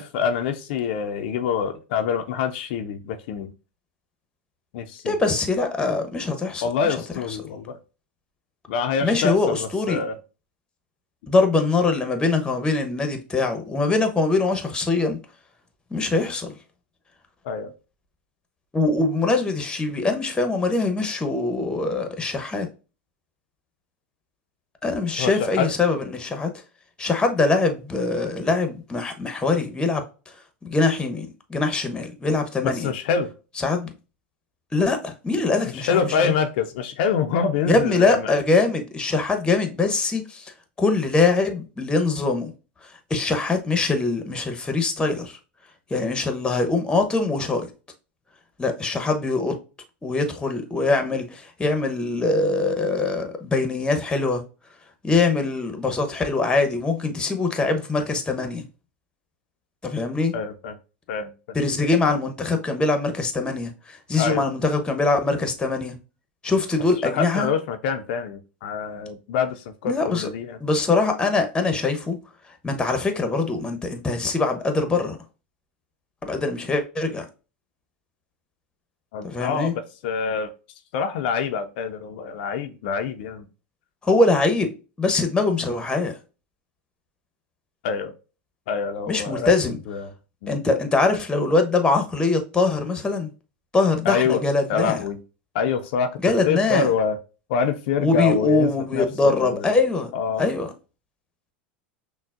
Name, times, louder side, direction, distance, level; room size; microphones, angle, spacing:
voice 1, 0.0-3.5 4.7-5.2 6.6-7.8 8.7-10.2 17.4-17.7 25.2-25.7 32.6-33.3 35.7-38.3 60.3-60.8 61.1-61.3 64.2-64.4 67.0-70.6 79.1-80.5 80.9-83.5 87.8-88.1 88.7-90.1 90.4-90.6 94.0-94.4 94.7-95.2 95.5-97.2 97.5-99.7 100.1-100.4, left 6 dB, 65° left, 0.4 m, -25 dB
voice 2, 5.0-6.6 9.0-10.0 11.3-15.2 15.9-16.5 18.7-22.7 24.8-26.5 27.0-30.0 30.6-32.9 33.6-33.9 34.7-36.3 37.7-40.5 40.8-42.5 43.1-45.4 45.9-47.7 48.6-49.6 50.0-54.4 55.0-58.6 59.8-60.4 61.5-63.7 64.1-65.9 66.4-67.5 69.9-70.3 70.6-72.2 72.6-75.2 76.2-77.2 79.2-79.7 84.1-84.7 85.0-86.1 89.1-89.8 90.5-93.3 93.7-95.0 96.2-96.9 98.0-100.1 100.4-100.7, left 3 dB, 15° left, 0.8 m, -23 dB
5.7 x 2.1 x 2.4 m
hypercardioid pair, 95°, 6 cm